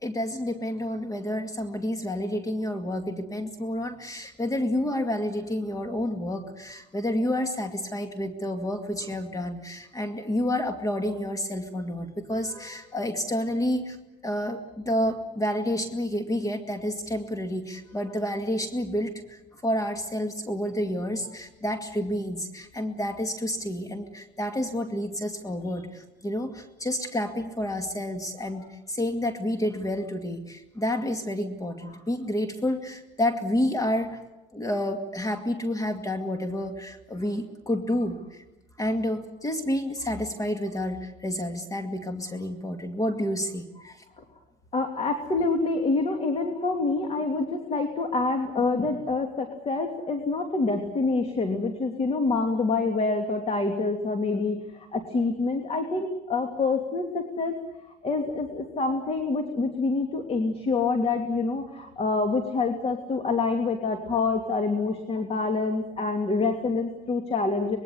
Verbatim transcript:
it doesn't depend on whether somebody is validating your work. It depends more on whether you are validating your own work, whether you are satisfied with the work which you have done, and you are applauding yourself or not. Because uh, externally, uh, the validation we get, we get that is temporary, but the validation we built for ourselves over the years, that remains, and that is to stay, and that is what leads us forward. You know, just clapping for ourselves and saying that we did well today, that is very important. Being grateful that we are uh, happy to have done whatever we could do, and uh, just being satisfied with our results, that becomes very important. What do you say? Uh, absolutely. You know, even for me, I would just like to add uh, that uh, success is not a destination which is, you know, marked by wealth or titles or maybe achievement. I think uh, personal success is, is, is something which, which we need to ensure that, you know, uh, which helps us to align with our thoughts, our emotional balance, and resilience through challenges.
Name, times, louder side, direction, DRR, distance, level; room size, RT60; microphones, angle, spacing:
voice 1, 0.0-14.0 14.2-34.2 34.5-38.4 38.8-44.0, left 1 dB, 20° left, 6 dB, 2.3 m, -29 dB
voice 2, 44.7-57.6 58.0-67.8, left 3 dB, 35° left, 6 dB, 2.9 m, -26 dB
25.5 x 21.5 x 8.2 m, 0.96 s
cardioid pair, 110°, 17 cm